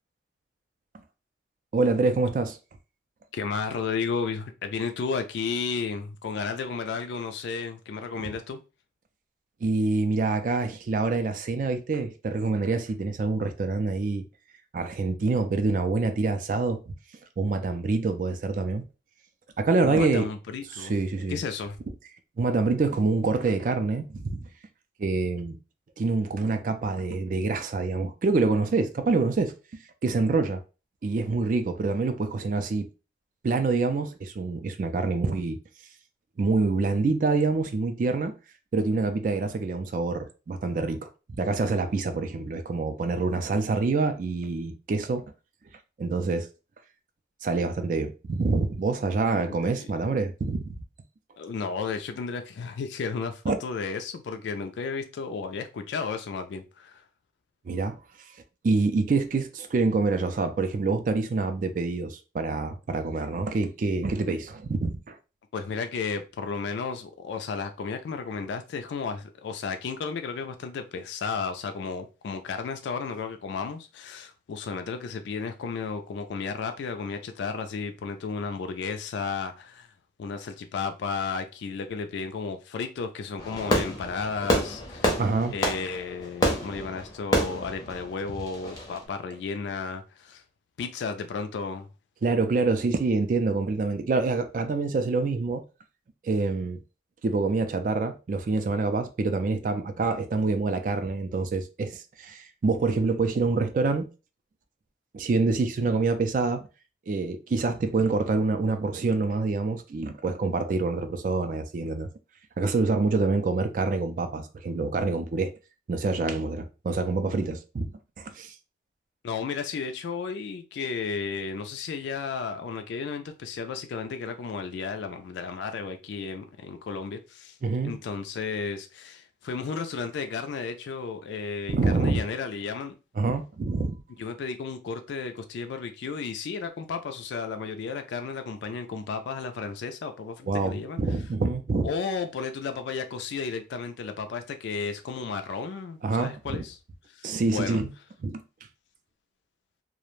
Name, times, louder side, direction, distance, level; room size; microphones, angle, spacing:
voice 1, 1.7-2.6 9.6-14.2 14.7-16.8 17.4-18.8 19.6-20.3 20.7-21.4 22.4-24.5 25.0-25.6 26.0-29.5 30.0-30.6 31.0-32.9 33.4-35.6 36.4-38.3 38.7-41.1 41.4-45.2 46.0-46.5 47.4-50.8 53.5-53.6 57.7-58.0 58.6-65.2 85.2-85.6 92.2-95.6 96.2-96.8 97.2-104.1 105.1-106.7 107.1-112.1 112.6-115.5 115.9-117.9 118.2-118.5 127.6-127.9 131.7-132.2 133.2-134.0 140.5-141.9 146.0-146.6 147.2-147.9 148.2-148.4, right 3 dB, 45° right, 0.3 m, -26 dB
voice 2, 3.3-8.6 19.9-20.9 21.3-21.8 49.4-49.9 51.4-57.0 65.5-79.9 80.2-85.2 85.5-90.4 90.8-91.9 119.2-127.6 127.8-132.9 134.2-141.0 141.8-146.8 147.1-147.8, left 5 dB, 70° left, 0.3 m, -33 dB
Fireworks, 83.4-89.0, equal, 20° left, 0.5 m, -28 dB
2.3 x 2.1 x 3.0 m
head